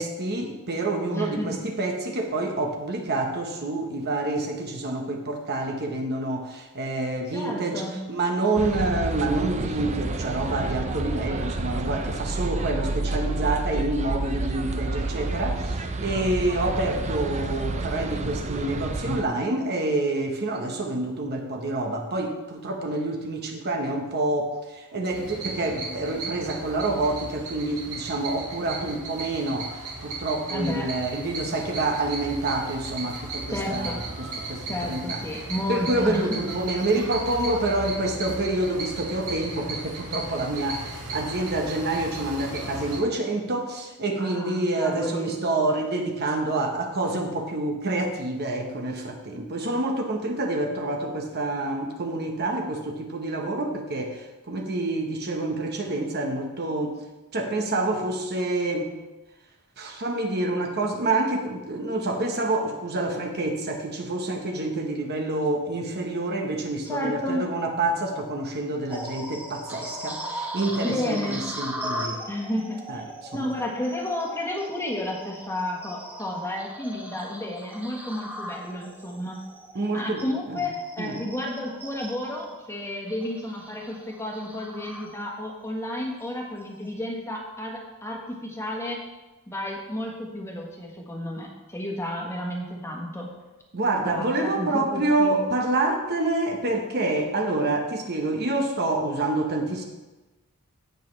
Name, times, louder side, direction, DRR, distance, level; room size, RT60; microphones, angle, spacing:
voice 1, 0.0-7.8 8.1-35.2 35.7-57.0 57.3-58.9 59.8-72.2 72.9-73.5 79.7-80.6 81.0-81.1 93.7-99.8, right 2 dB, 50° right, 2 dB, 1.1 m, -27 dB
voice 2, 1.1-1.6 7.3-8.0 30.5-30.9 33.5-34.0 34.7-36.4 44.2-45.4 66.8-67.4 70.8-71.5 72.3-73.0 73.3-79.4 79.9-89.0 89.5-93.3 94.1-95.5, left 1 dB, 10° left, 0 dB, 1.4 m, -32 dB
sound 1, 8.6-19.2, right 2 dB, 30° right, 0.5 m, -29 dB
little grigs, 25.1-43.0, right 3 dB, 70° right, 3.0 m, -36 dB
sound 2, 68.9-85.5 86.0-86.2 86.7-86.9, right 1 dB, 5° right, 0.9 m, -39 dB
16.0 x 6.1 x 3.3 m, 1.1 s
head